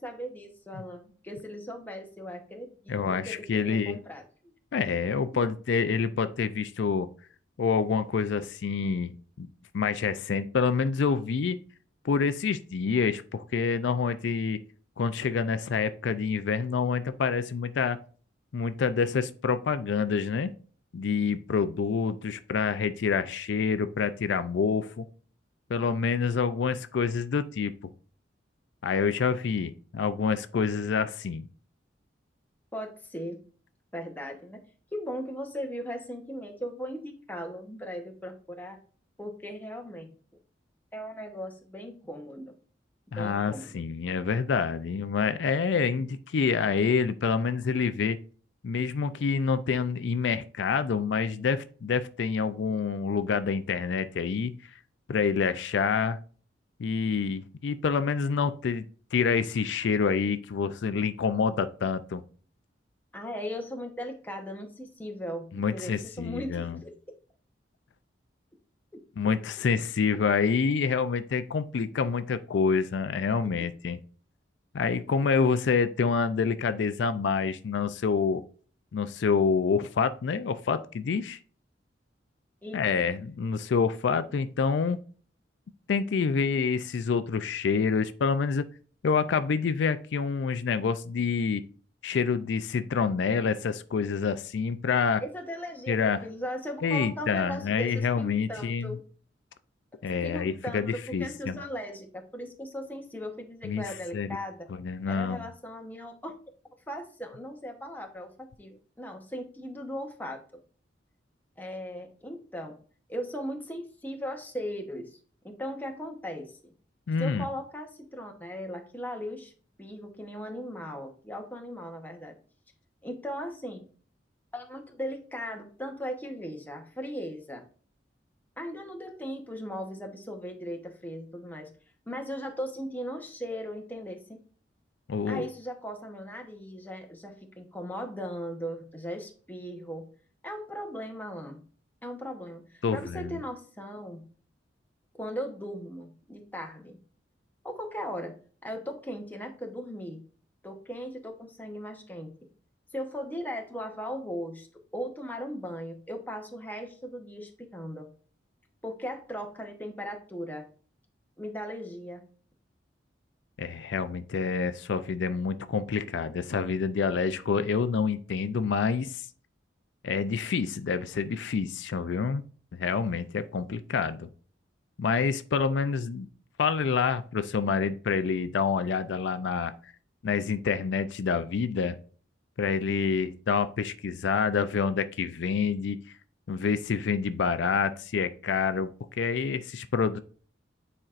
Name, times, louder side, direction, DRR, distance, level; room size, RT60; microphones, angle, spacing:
voice 1, 0.0-4.5 32.7-33.4 33.9-34.6 34.9-38.8 39.2-40.1 40.9-42.5 43.1-43.8 63.1-66.9 82.6-82.8 95.2-99.0 100.2-104.7 105.1-106.3 106.9-110.4 111.6-112.8 113.1-115.2 115.4-116.7 117.2-119.5 119.8-122.4 123.0-123.9 124.5-127.6 128.6-131.7 132.1-134.4 135.3-140.1 140.4-141.6 142.0-144.2 145.2-147.0 147.6-150.2 150.6-152.3 152.9-154.7 154.9-158.1 158.8-160.7 161.4-162.2, equal, 10° left, 3 dB, 0.9 m, -38 dB
voice 2, 2.9-4.0 4.7-7.1 7.6-9.5 9.7-11.6 12.0-14.6 15.0-18.0 18.5-20.5 20.9-25.0 25.7-27.7 28.8-31.5 43.1-48.2 48.6-54.6 55.1-56.2 56.8-58.8 59.1-62.2 65.5-66.8 69.2-74.0 74.7-78.4 78.9-81.4 82.7-85.0 85.9-88.7 89.0-91.6 92.0-95.2 95.9-96.2 96.8-99.0 100.0-101.6 103.6-103.8 104.1-104.4 104.7-105.4 117.1-117.5 135.1-135.5 142.8-143.4 163.6-169.2 170.0-172.4 172.7-174.3 175.0-176.3 176.6-179.7 180.2-182.0 182.6-186.0 186.5-188.9 189.2-190.2, left 5 dB, 75° left, 12 dB, 0.4 m, -27 dB
9.0 x 4.3 x 2.4 m, 0.42 s
head